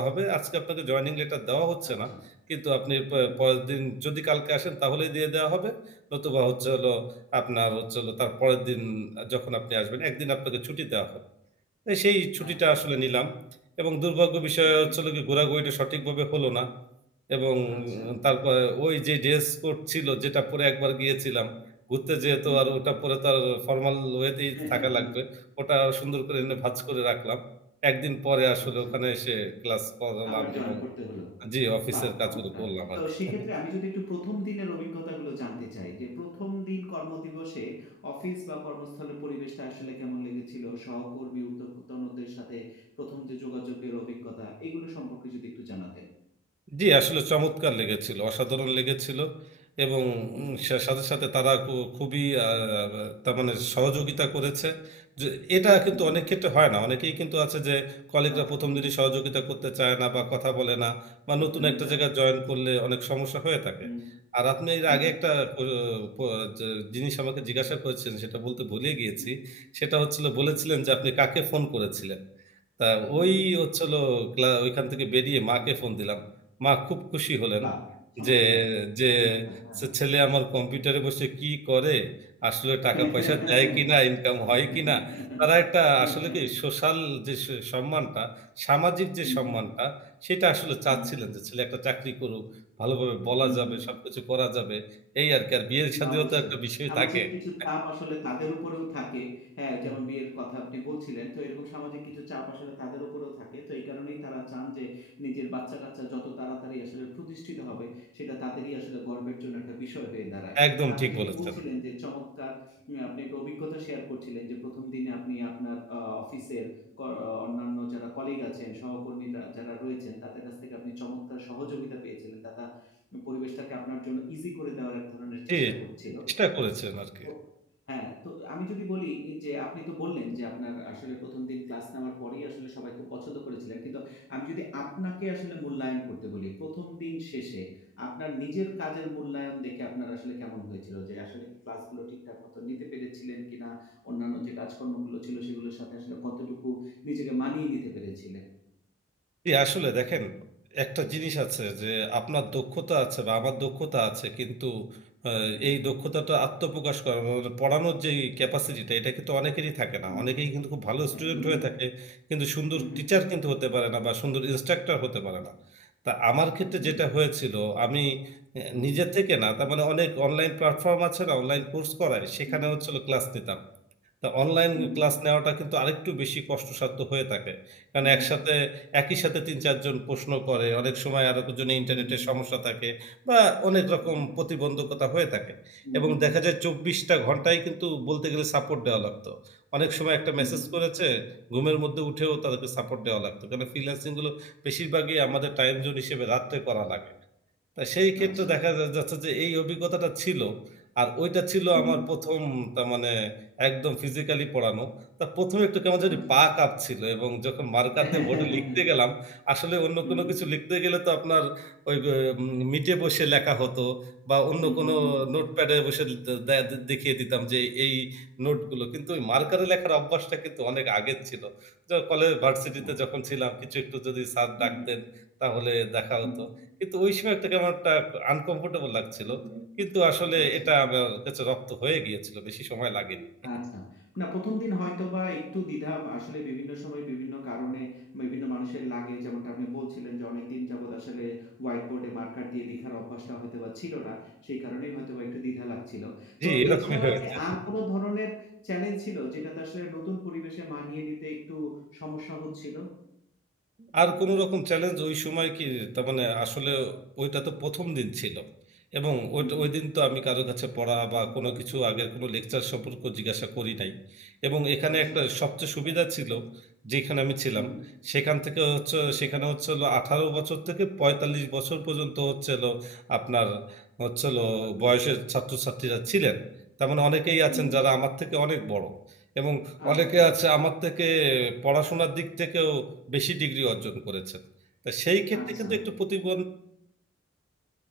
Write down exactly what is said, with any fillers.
হবে আজকে আপনাকে জয়েনিং লেটার দেওয়া হচ্ছে না। কিন্তু আপনি প পরের দিন যদি কালকে আসেন তাহলেই দিয়ে দেওয়া হবে। নতুবা হচ্ছে হলো আপনার হচ্ছে হলো তার পরের দিন আ যখন আপনি আসবেন একদিন আপনাকে ছুটি দেওয়া হবে। এ সেই ছুটিটা আসলে নিলাম এবং দুর্ভাগ্য বিষয় হচ্ছে হলো গিয়ে ঘোরাঘুরিটা সঠিকভাবে হলো না এবং আচ্ছা। তারপরে ওই যে ড্রেস কোড ছিল যেটা পরে একবার গিয়েছিলাম, ঘুরতে যেয়ে তো আর ওটা পরে তো আর ফরমাল ওয়েতেই হ্যাঁ, হ্যাঁ, থাকা হ্যাঁ। লাগবে। ওটা সুন্দর করে এনে ভাঁজ করে রাখলাম। একদিন পরে আসলে ওখানে এসে ক্লাস আবার করালাম জয়েন এবং করতে হলো। জি, অফিসের কাজগুলো আচ্ছা। করলাম তো আরকি। সেক্ষেত্রে আমি যদি একটু প্রথম দিনের অভিজ্ঞতাগুলো জানতে চাই যে প্রথম দিন কর্মদিবসে অফিস বা কর্মস্থলের পরিবেশটা আসলে কেমন লেগেছিল? সহকর্মী, ঊর্ধ্বতনদের সাথে প্রথম যে যোগাযোগের অভিজ্ঞতা এগুলো সম্পর্কে যদি একটু জানাতেন। জি, আসলে চমৎকার লেগেছিল, অসাধারণ লেগেছিল এবং উম সা সাথে, সাথে তারা খু খুবই আ তার মানে সহযোগিতা করেছে। যে এটা কিন্তু অনেক ক্ষেত্রে হয় না। অনেকেই কিন্তু আছে যে কলিগরা প্রথম দিনই সহযোগিতা করতে চায় না বা কথা বলে না বা নতুন হুম, একটা জায়গায় জয়েন করলে অনেক সমস্যা হয়ে থাকে। হুম, আর আপনি এর হুম, আগে একটা প প যে জিনিস আমাকে জিজ্ঞাসা করেছিলেন সেটা বলতে ভুলে গিয়েছি। সেটা হচ্ছিল বলেছিলেন যে আপনি কাকে ফোন করেছিলেন? তা ওই হুম। হচ্ছে হলো ক্লা ওইখান থেকে বেরিয়ে মাকে ফোন দিলাম। মা খুব খুশি হলেন বাহ! যে, চমৎকার, যে চমৎকার। হ্যাঁ। সে ছেলে আমার কম্পিউটারে বসে কি করে? আসলে টাকা-পয়সা দেয় কিনা? ইনকাম হয় কিনা? তারা একটা আসলে কি সোশ্যাল যে স সম্মানটা, সামাজিক যে হুম, সম্মানটা, সেটা আসলে হুম, চাচ্ছিলেন যে ছেলে একটা চাকরি করুক, ভালোভাবে বলা হুম, যাবে, হুম। সবকিছু করা যাবে। এই আরকি। আর বিয়ে-শাদিও তো অবশ্যই। একটা বিষয় থাকে। সামাজিক কিছু চাপ আসলে তাদের উপরেও থাকে। হ্যাঁ, হুম, যেমন বিয়ের কথা আপনি বলছিলেন। তো এরকম সামাজিক কিছু চাপ আসলে তাদের উপরেও থাকে। তো এই কারণেই তারা চান যে নিজের বাচ্চা-কাচ্চা যত তাড়াতাড়ি আসলে প্রতিষ্ঠিত হবে, সেটা তাদেরই আসলে গর্বের জন্য একটা বিষয় হয়ে দাঁড়ায়। একদম তো আপনি ঠিক যেটি বলেছেন। বলছিলেন যে চমৎকার উম আপনি একটা অভিজ্ঞতা শেয়ার করছিলেন যে প্রথম দিনে আপনি আপনার আ অফিসের ক অন্যান্য যারা কলিগ আছেন, সহকর্মীরা যারা রয়েছেন তাদের কাছ থেকে আপনি চমৎকার সহযোগিতা পেয়েছিলেন। তাতা পরিবেশটাকে আপনার জন্য ইজি করে দেওয়ার এক ধরনের জি, চেষ্টা করছিল। চেষ্টা করেছেন আরকি। তো হ্যাঁ, তো আমি যদি বলি যে আপনি তো বললেন যে আপনার আসলে প্রথম দিন ক্লাস নেওয়ার পরেই আসলে সবাই খুব পছন্দ করেছিলেন। কিন্তু আমি যদি আপনাকে আসলে মূল্যায়ন করতে বলি, প্রথম দিন শেষে আপনার নিজের কাজের মূল্যায়ন দেখে আপনার আসলে কেমন হয়েছিল? যে আসলে কি ক্লাসগুলো ঠিকঠাক মতো নিতে পেরেছিলেন কিনা? অন্যান্য যে কাজকর্মগুলো ছিল সেগুলোর সাথে আসলে কতটুকু নিজেকে মানিয়ে নিতে পেরেছিলেন? জি, আসলে দেখেন একটা জিনিস আছে যে আপনার দক্ষতা আছে বা আমার দক্ষতা আছে কিন্তু আ এই দক্ষতাটা আত্মপ্রকাশ করা মানে পড়ানোর যেই ক্যাপাসিটিটা এটা কিন্তু অনেকেরই থাকে না। হুম, অনেকেই কিন্তু খুব ভালো স্টুডেন্ট হুম, হয়ে থাকে কিন্তু সুন্দর হুম, হুম, টিচার কিন্তু হতে পারে না বা সুন্দর ইন্সট্রাক্টর হতে পারে না। তা আমার ক্ষেত্রে হুম, যেটা হয়েছিল আমি অ্যা নিজে থেকে না তার মানে অনেক অনলাইন প্ল্যাটফর্ম আছে না অনলাইন কোর্স করায় হুম, সেখানে হচ্ছে হলো ক্লাস নিতাম। তা অনলাইন হুম, ক্লাস নেওয়াটা কিন্তু আরেকটু বেশি কষ্টসাধ্য হয়ে থাকে। কারণ হুম, একসাথে একই সাথে তিন চার জন প্রশ্ন করে। অনেক সময় আরেকজনের হুম, ইন্টারনেটের সমস্যা থাকে বা অনেক রকম প্রতিবন্ধকতা হয়ে থাকে। এবং হুম, দেখা যায় চব্বিশ টা ঘন্টাই কিন্তু বলতে গেলে সাপোর্ট দেওয়া লাগতো। অনেক সময় একটা হুম, মেসেজ করেছে, ঘুমের মধ্যে উঠেও তাদেরকে সাপোর্ট দেওয়া লাগতো। কারণ ফ্রিল্যান্সিং গুলো বেশিরভাগই আমাদের টাইম জোন হিসেবে রাত্রে করা লাগে। তা সেই ক্ষেত্রে আচ্ছা। দেখা যা যাচ্ছে যে এই অভিজ্ঞতাটা ছিল। আর ওইটা ছিল হুম, আমার প্রথম তার মানে একদম ফিজিক্যালি পড়ানো। তা প্রথম এ একটু কেমন জানি আচ্ছা। পা কাঁপছিল এবং যখন মার্কার দিয়ে বোর্ডে লিখতে গেলাম, আসলে অন্য কোনো হুম, কিছু লিখতে গেলে তো আপনার ওই গ উম মিটে বসে লেখা হতো বা অন্য হুম, কোনো হুম, হুম, নোটপ্যাডে বসে দে দে দেখিয়ে দিতাম যে এই নোটগুলো। কিন্তু ওই মার্কারে লেখার অভ্যাসটা কিন্তু অনেক আগের ছিল। য কলেজ ভার্সিটিতে যখন ছিলাম কিছু একটু যদি স্যার হুম, ডাকতেন তাহলে দেখা হুম, হতো। কিন্তু ওই সময় একটা কেমন একটা আনকমফোর্টেবল লাগছিল। কিন্তু আসলে আচ্ছা। এটা আমার কাছে রপ্ত হয়ে গিয়েছিল। বেশি সময় লাগেনি। আচ্ছা। না প্রথম দিন হয়তোবা একটু দ্বিধা আসলে বিভিন্ন সময় বিভিন্ন কারণে বিভিন্ন মানুষের লাগে। যেমনটা আপনি বলছিলেন যে অনেকদিন যাবৎ আসলে হোয়াইট বোর্ডে মার্কার দিয়ে লিখার অভ্যাসটা হয়তোবা ছিল না। সেই কারণেই হয়তোবা একটু দ্বিধা লাগছিল। জি, তো এরকমই এছাড়াও কি হয়েছে। আর কোন ধরনের চ্যালেঞ্জ ছিল যেটাতে আসলে নতুন পরিবেশে মানিয়ে নিতে একটু সমস্যা হচ্ছিল? আর কোন রকম চ্যালেঞ্জ ওই সময় কি তার মানে আসলে ওইটা তো প্রথম দিন ছিল। এবং হুম, ওইটা ঐদিন তো আমি কারো কাছে পড়া বা কোন কিছু আগের কোন লেকচার সম্পর্ক জিজ্ঞাসা করি নাই। এবং এখানে আচ্ছা। একটা সবচেয়ে সুবিধা ছিল যেখানে আমি ছিলাম, হুম, সেখান থেকে হচ্ছে সেখানে হচ্ছে হলো আঠারো বছর থেকে পঁয়তাল্লিশ বছর পর্যন্ত হচ্ছে হলো আপনার হচ্ছে হলো বয়সের ছাত্রছাত্রীরা ছিলেন। তার মানে অনেকেই আছেন হুম, যারা আমার থেকে অনেক বড়। এবং আচ্ছা। অনেকে আছে আমার থেকে পড়াশোনার দিক থেকেও বেশি ডিগ্রি অর্জন করেছেন। তা সেই ক্ষেত্রে আচ্ছা। কিন্তু একটু প্রতিবন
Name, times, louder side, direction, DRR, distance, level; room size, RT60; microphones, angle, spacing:
voice 1, 0.0-2.1 2.5-5.8 6.1-7.0 7.3-11.1 11.9-13.3 13.8-16.7 17.3-21.5 21.9-25.2 25.6-27.4 27.8-30.8 31.4-32.3 32.6-33.0 46.7-49.3 49.8-61.0 61.3-63.9 64.3-72.2 72.8-76.2 76.6-77.7 78.2-79.5 79.8-82.1 82.4-85.0 85.4-88.3 88.6-89.9 90.2-92.4 92.8-94.8 95.2-97.3 110.6-111.3 125.5-125.7 126.3-127.3 149.5-150.3 150.7-154.8 155.2-161.9 162.3-165.5 166.1-168.2 168.5-173.6 174.2-185.4 185.7-189.4 189.7-191.2 191.5-197.1 197.8-200.5 201.0-203.3 203.6-204.9 205.2-214.0 214.3-221.5 221.9-225.0 225.4-226.5 226.8-233.3 246.4-247.2 253.8-258.4 258.9-266.4 266.8-267.7 268.0-276.4 276.8-278.9 279.4-284.4 284.9-286.4, right 4 dB, 35° right, 11 dB, 0.4 m, -26 dB
voice 2, 1.8-2.2 3.1-3.4 12.4-12.5 14.9-15.0 17.7-18.1 22.5-22.8 24.4-25.2 26.4-26.6 28.6-28.9 30.2-31.3 31.8-46.1 50.4-50.6 56.0-56.2 58.3-59.0 61.4-62.0 63.8-64.1 64.9-65.1 69.2-69.3 73.1-73.4 77.6-77.8 78.1-78.6 79.2-79.9 82.9-83.9 84.4-85.5 86.0-86.5 89.2-89.6 90.9-91.1 93.4-93.8 95.9-96.5 96.9-110.6 110.9-112.6 112.9-116.7 117.0-122.7 123.1-126.2 127.2-127.4 127.9-137.7 138.0-148.4 155.5-155.9 160.1-160.3 161.1-161.7 162.7-163.1 166.6-167.0 168.7-169.0 172.5-172.7 174.7-175.1 178.0-178.3 181.9-182.2 184.1-184.3 185.8-186.2 190.4-190.7 198.2-198.5 201.7-202.0 206.1-206.2 208.0-208.8 210.0-210.3 214.6-215.3 222.8-222.9 224.6-224.9 226.2-226.5 230.3-230.7 233.4-252.9 259.4-259.7 264.9-265.2 267.5-267.8 277.5-277.8 279.8-280.3 285.3-285.8, left 1 dB, 70° left, -1 dB, 0.9 m, -36 dB
7.2 x 5.8 x 3.6 m, 0.75 s
head